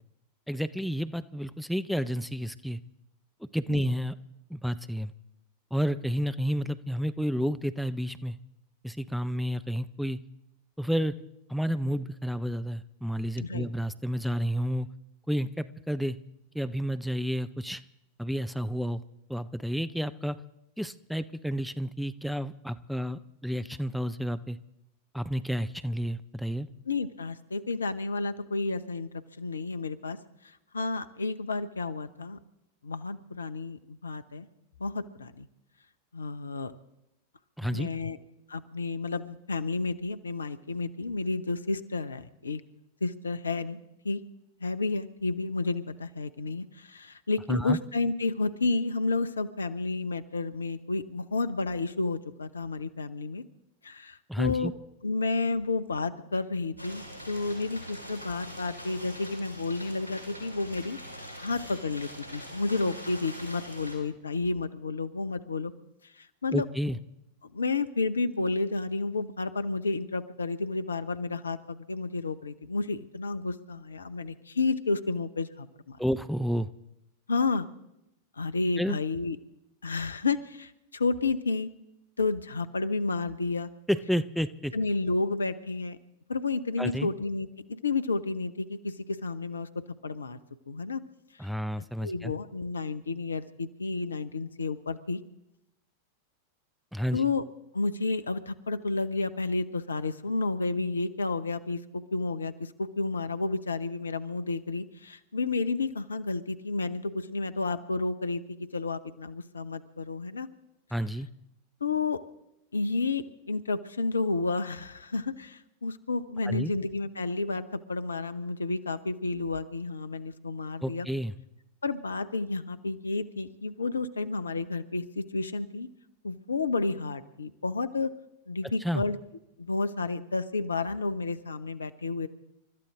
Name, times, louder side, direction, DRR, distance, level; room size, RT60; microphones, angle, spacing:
voice 1, 0.5-2.8 3.4-4.1 4.5-5.1 5.7-8.4 8.8-10.2 10.8-11.1 11.5-14.9 15.3-16.2 16.5-17.8 18.2-19.0 19.3-20.4 20.8-24.6 25.1-26.7 37.6-37.9 47.5-47.8 54.3-54.7 66.5-67.0 76.0-76.7 78.8-79.0 83.9-84.7 86.8-87.1 91.4-92.3 96.9-97.2 110.9-111.3 116.5-116.7 120.8-121.3 128.8-129.0, equal, ahead, 13 dB, 0.6 m, -30 dB
voice 2, 26.9-29.1 29.4-30.2 30.7-32.4 32.8-34.5 34.8-35.5 36.1-36.7 37.6-38.2 38.5-42.6 43.0-43.8 44.0-44.2 44.6-53.4 53.8-54.7 55.0-65.7 66.2-66.6 67.5-76.0 77.3-77.7 78.4-79.4 79.8-81.7 82.2-83.7 84.7-86.0 86.3-87.5 87.8-89.7 90.0-90.4 90.7-91.0 91.8-95.2 97.1-97.4 97.7-110.5 111.8-112.2 112.7-121.1 121.8-125.9 126.2-128.1 128.5-129.2 129.6-132.3, left 3 dB, 75° left, 13 dB, 0.8 m, -31 dB
sound 1, 56.8-64.0, equal, 80° right, 4.5 m, -43 dB
29.5 x 13.0 x 3.7 m, 0.88 s
figure-of-eight pair, 90°, 0 cm